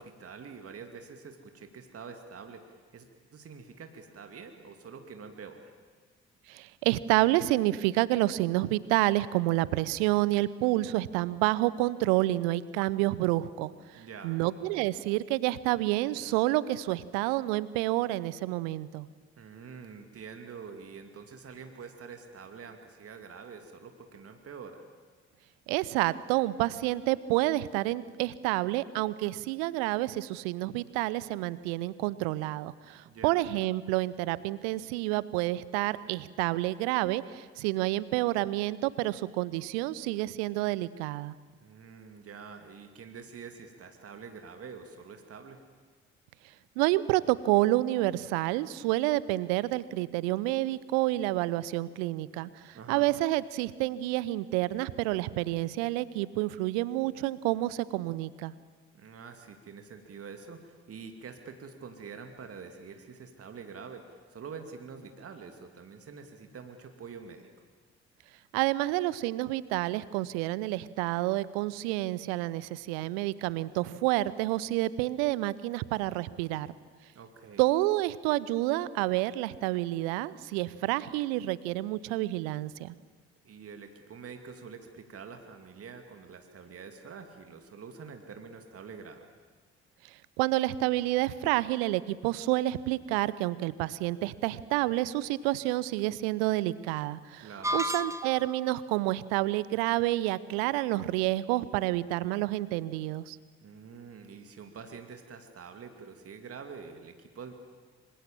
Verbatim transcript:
hospital y varias veces escuché que estaba estable. ¿Eso significa que está bien o solo que no empeora? Estable significa que los signos vitales como la presión y el pulso están bajo control y no hay cambios bruscos. Ya. No quiere decir que ya está bien, solo que su estado no empeora en ese momento. Mm, entiendo. Y entonces alguien puede estar estable aunque siga grave, solo porque no empeora. Exacto, un paciente puede estar en- estable aunque siga grave si sus signos vitales se mantienen controlados. Por Ya. ejemplo, en terapia intensiva puede estar estable grave si no hay empeoramiento, pero su condición sigue siendo delicada. Mm, ya. ¿Y quién decide si está estable grave o solo estable? No hay un protocolo universal, suele depender del criterio médico y la evaluación clínica. A Ajá. veces existen guías internas, pero la experiencia del equipo influye mucho en cómo se comunica. Ah, sí, tiene sentido eso. ¿Y qué aspectos consideran para decidir si es estable grave? ¿Solo ven signos vitales o también se necesita mucho apoyo médico? Además de los signos vitales, consideran el estado de conciencia, la necesidad de medicamentos fuertes o si depende de máquinas para respirar. Ok. Todo esto ayuda a ver la estabilidad, si es frágil y requiere mucha vigilancia. ¿Y el equipo médico suele explicar a la familia cuando la estabilidad es frágil o solo usan el término estable grave? Cuando la estabilidad es frágil, el equipo suele explicar que aunque el paciente está estable, su situación sigue siendo delicada. Claro. Usan términos como estable grave y aclaran los riesgos para evitar malos entendidos. Mm, y si un paciente está estable pero sigue grave, el equipo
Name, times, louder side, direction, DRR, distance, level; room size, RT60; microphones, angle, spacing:
voice 1, 0.0-5.7 13.9-14.4 19.4-24.9 33.0-33.4 41.6-45.6 52.7-53.1 58.9-67.5 77.1-77.6 83.4-89.3 97.4-97.8 103.6-107.5, right 5 dB, 45° right, 5 dB, 2.5 m, -46 dB
voice 2, 6.5-19.1 25.7-41.4 46.8-58.5 68.5-76.7 77.6-82.9 90.4-103.4, right 17 dB, 65° right, 19 dB, 0.9 m, -29 dB
Metal stick drops on steel wheel muffled, 97.6-98.6, equal, 10° right, 1.2 m, -32 dB
26.0 x 25.5 x 7.4 m, 1.5 s
figure-of-eight pair, 40°, 33 cm